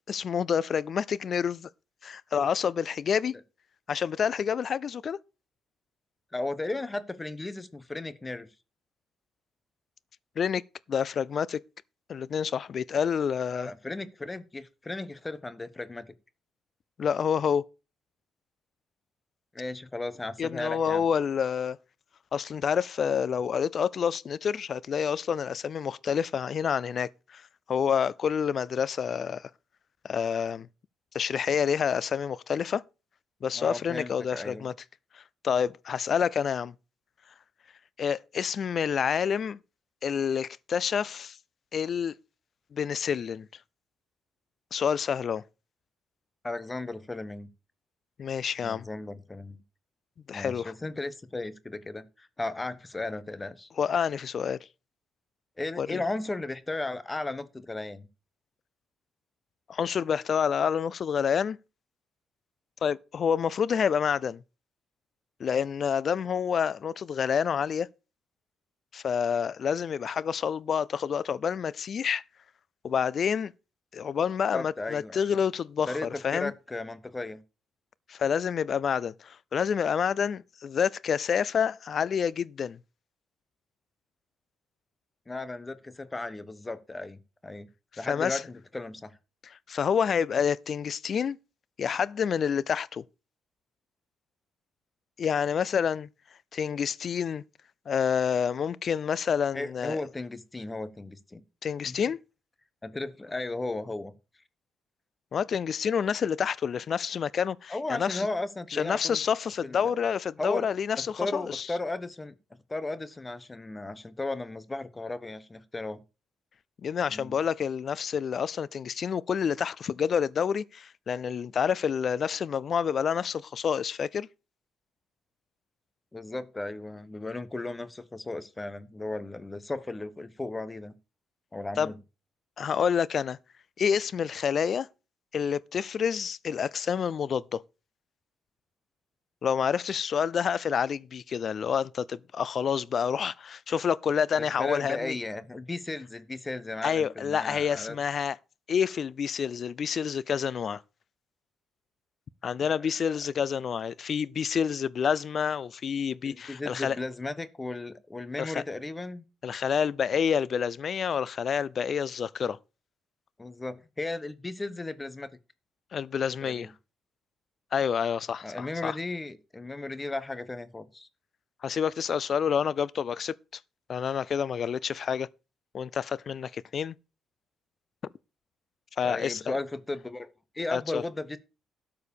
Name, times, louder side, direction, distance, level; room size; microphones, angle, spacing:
voice 1, 0.1-1.7 2.0-3.4 3.9-5.2 10.4-10.6 10.9-11.6 12.1-13.7 17.0-17.7 20.4-21.8 22.3-27.4 27.7-29.5 30.0-30.7 31.1-32.8 33.4-34.7 35.1-36.7 38.0-39.6 40.0-41.4 41.7-42.2 42.7-43.5 44.7-45.4 48.2-48.9 50.3-50.7 53.8-54.6 55.8-56.0 59.7-61.6 62.8-64.4 65.4-67.9 68.9-72.2 72.8-73.5 73.9-76.5 78.1-82.8 88.1-88.4 89.7-91.4 91.8-93.0 95.2-96.1 96.5-97.4 97.9-100.0 101.6-102.2 105.3-108.3 108.8-111.7 116.8-124.3 131.8-131.9 132.6-133.4 133.8-134.9 135.3-137.6 139.4-145.2 146.8-148.4 148.7-150.8 152.4-157.0 158.4-158.6 159.4-162.6 165.9-166.7 167.7-169.0 171.6-173.3 173.9-175.3 175.7-176.9 179.0-179.5 180.7-181.0, left 7 dB, 55° left, 0.5 m, -28 dB
voice 2, 6.3-8.5 13.5-16.1 19.5-21.1 33.5-34.7 46.4-47.5 48.6-49.6 50.3-53.7 55.6-58.1 74.5-75.3 75.9-77.4 85.3-87.7 88.0-89.2 99.5-101.4 101.8-102.0 102.8-104.1 107.7-109.2 109.6-109.9 110.4-110.6 111.0-112.3 112.7-116.0 117.1-117.4 126.1-130.9 131.5-132.0 144.3-148.0 152.6-152.8 156.2-159.2 163.4-165.3 166.4-166.7 168.4-171.1 179.0-180.3 180.5-181.4, left 2 dB, 20° left, 1.1 m, -35 dB
12.5 x 4.8 x 6.9 m
cardioid pair, 90°, 0 cm